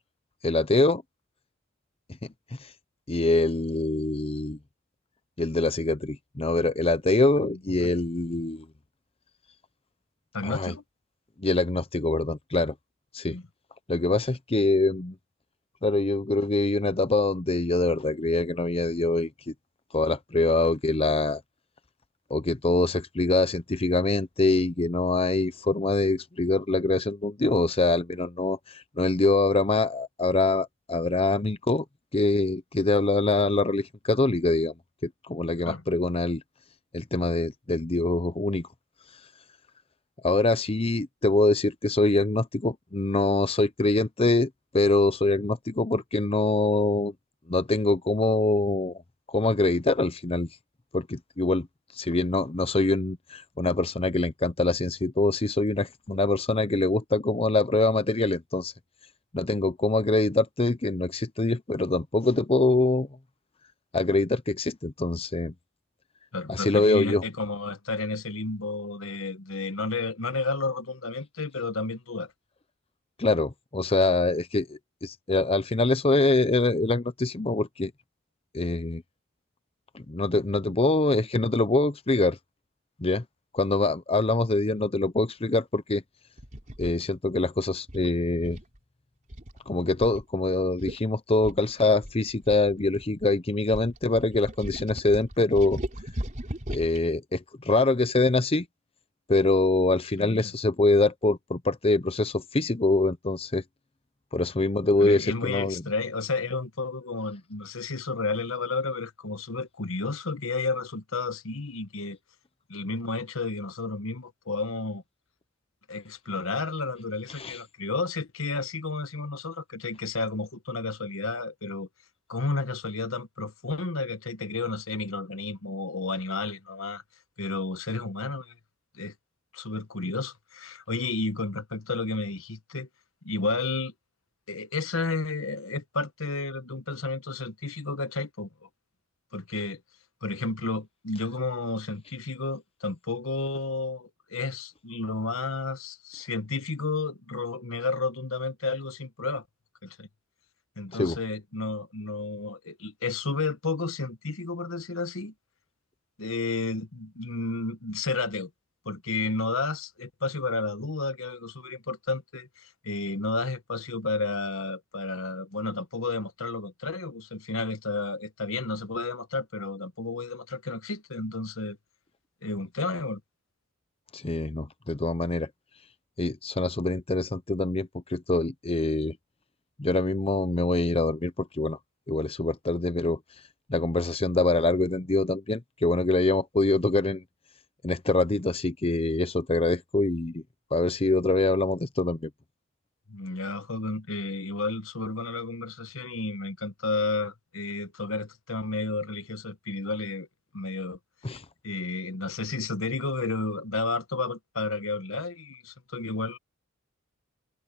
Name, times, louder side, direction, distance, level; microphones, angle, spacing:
voice 1, 0.4-1.0 2.2-2.7 3.1-4.6 5.4-8.7 10.4-10.7 11.4-12.7 13.1-13.4 13.9-15.1 15.8-19.5 19.9-21.4 22.3-31.8 32.1-34.7 35.0-36.4 36.9-38.7 40.2-47.1 47.5-49.0 49.3-50.5 50.9-51.7 51.9-58.7 59.3-63.1 63.9-65.5 66.5-67.2 73.2-77.9 78.5-79.0 79.9-82.4 83.0-83.2 83.5-86.0 86.8-88.6 89.7-95.8 96.7-98.7 99.3-103.6 104.3-105.8 117.4-117.6 150.9-151.2 174.1-175.5 176.2-179.2 179.8-181.8 182.1-183.2 183.7-187.2 187.8-190.4 190.7-192.3 201.2-201.4, left 2 dB, 30° left, 0.7 m, -24 dB
voice 2, 10.3-10.8 13.3-13.4 35.6-35.8 66.3-72.3 100.2-100.5 105.0-112.2 112.7-115.0 115.9-121.9 122.3-127.0 127.4-128.5 128.9-129.1 129.5-132.9 133.2-133.9 134.5-138.5 139.3-139.8 140.2-149.4 149.8-150.1 150.8-155.3 156.2-158.5 158.8-171.8 172.4-173.2 193.1-200.3 200.5-201.0 201.6-206.4, left 3 dB, 90° left, 1.3 m, -31 dB
sound 1, 86.4-86.9 87.9-88.8 89.3-89.6 90.0-90.2 90.5-90.6 90.8-91.0 91.4-93.2 93.7-97.0, right 1 dB, 40° right, 3.7 m, -37 dB
head